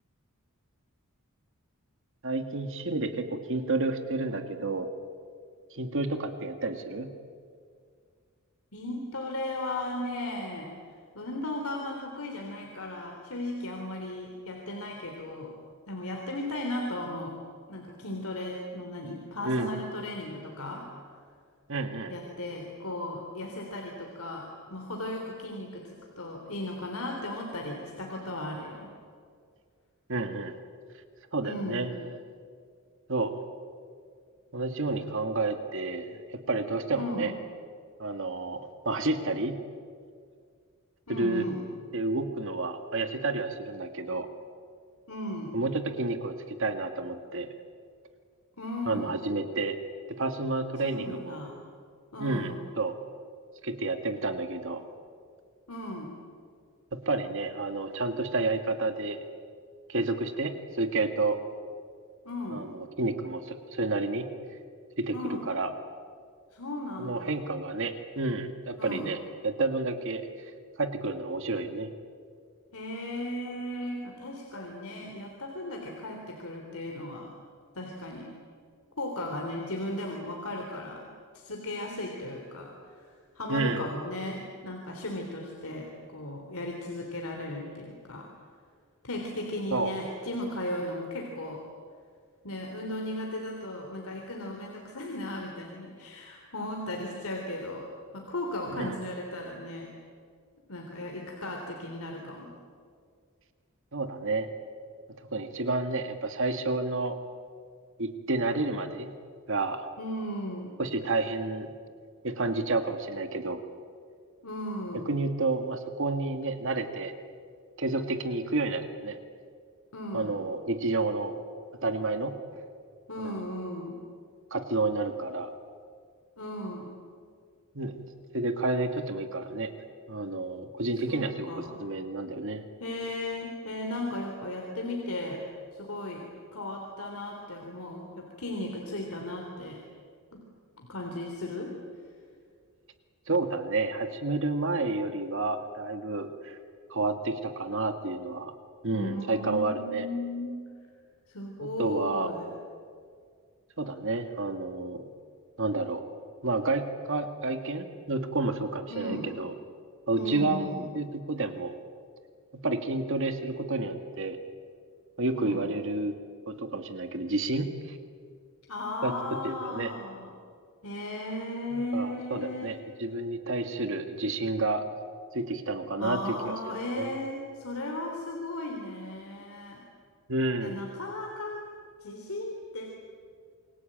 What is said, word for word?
最近趣味で結構筋トレをしてるんだけど、筋トレとかってやったりする？筋トレはね、運動があんま得意じゃないから、正直あんまりやってないけど、でもやってみたいなとは思う。なんか筋トレの何パーソナルうん。トレーニングとかうんうやって、こう、痩せたりとか、まあ、程よく筋肉つくといいのかなって思ったりしたことはあるよ。ん。うんうん。そうだよね。うん。そう。同じように考えて、やっぱりどうしてもね、うん。あの、まあ、走ったりすうんるうん。で動くのは、まあ、痩せたりはするんだけど、うん。もうちょっと筋肉をつけたいなと思って、うあの、ん。始めて、で、パーソナルトレーそうニングも、なんだ。ううん、ん。そう、つけてやってみたんだけど、うん。やっぱりね、あの、ちゃんとしたやり方で継続して続けると、うん。あの、筋肉もそ、それなりについてくるかうん。ら、そうなその変んだ。化がね、うん、やっぱりね、うん。やった分だけ返ってくるのは面白いよね。へえ、あ確かにね、やった分だけ返ってくるっていうのは、確かに効果がね、自分でもわかるから、続けやすいというか、ハマるかうん、もね。なんか趣味として、こう、やり続けられるっていうか、定期的にそね、ジム通うのも結構、ね、運動苦手だと、なんか行くのめんどくさいな、みたいに思ったりしちゃうけど、まあ、効果をう、うん、感じられたらね、なんか、いや行くかって気になるかも。そうだね。特に一番ね、やっぱ最初の行って慣れるまでがうん、少し大変に感じちゃうかもしれないけど、うん、逆に言うと、まあ、そこにね、慣れて継続的に行くようになるとね、うん、あの、日常の当たり前の、うあの、ん、うん、活動になるから、うん。うん。それで体にとってもいいからね。あの、個人的にはそうすごくおすすか。めなんだよね。えー、えーなんかやっぱやってみて、すごい変わったなって思う。やっぱ筋肉ついたなって感じする。そうだね。始める前よりは、だいぶ変わってきたかなっていうのは、ううーん、体感はあるね。ん、すあとは、ごい。そうだね。あの、なんだろう。まあ、外、外外見のところもそうかもしれないけうん、ど、まあう内側ん、っていうところでも、やっぱり筋トレすることによって、まあよく言わうん。れることかもしれないけど、自信がつくっていうかね。ああ、なんか、そうだよね。ええ自分に対する自信がついてきたのかなっていう気がすああ、るよね。ええそれはすごいね。ういや、なん。かなか自信って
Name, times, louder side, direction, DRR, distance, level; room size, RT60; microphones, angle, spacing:
voice 1, 2.2-4.9 5.7-7.1 19.4-19.7 21.7-22.1 30.1-30.6 31.3-31.9 33.1-33.4 34.5-37.3 38.0-39.6 41.1-41.4 41.9-44.3 45.5-47.5 48.9-49.8 50.1-51.4 52.2-52.9 53.6-54.8 56.9-59.2 59.9-61.4 62.5-64.3 65.0-65.7 67.0-70.3 70.8-71.9 83.5-83.8 89.7-89.9 98.7-99.0 103.9-104.5 105.3-107.2 108.0-109.1 109.5-109.9 110.8-111.7 112.2-113.6 115.1-117.1 117.8-119.2 120.1-121.4 121.8-122.4 123.2-123.3 124.5-125.5 127.8-128.0 128.3-129.7 130.1-132.6 143.3-146.6 146.9-148.5 148.8-150.1 151.6-152.3 153.8-155.1 155.6-156.0 156.4-159.5 160.1-161.7 162.5-164.4 165.2-166.1 166.5-168.0 169.0-169.1 169.4-169.9 171.9-174.9 175.3-177.1 180.3-180.8, right 2 dB, 60° right, 8 dB, 1.9 m, -30 dB
voice 2, 8.7-10.7 11.1-15.6 15.9-17.4 17.7-20.9 22.1-28.9 31.4-31.9 37.0-37.3 41.1-41.6 45.1-45.6 48.6-49.2 50.8-51.6 52.1-52.6 55.7-56.2 62.2-62.7 65.1-65.4 66.5-67.3 68.8-69.1 72.7-77.3 77.8-78.3 79.0-81.1 81.3-88.3 89.0-91.6 92.4-99.9 100.7-102.5 110.0-110.8 114.4-115.1 119.9-120.4 123.1-124.0 126.4-126.9 131.1-131.8 132.8-135.4 135.7-139.8 140.3-140.4 140.8-141.7 148.9-150.6 151.3-152.5 158.9-159.4 160.1-160.9 165.3-165.7 168.7-170.3 170.8-172.8 176.0-179.8 180.6-181.7 182.0-182.9, left 1 dB, 75° left, 1 dB, 3.6 m, -36 dB
28.0 x 23.5 x 8.9 m, 2.1 s
head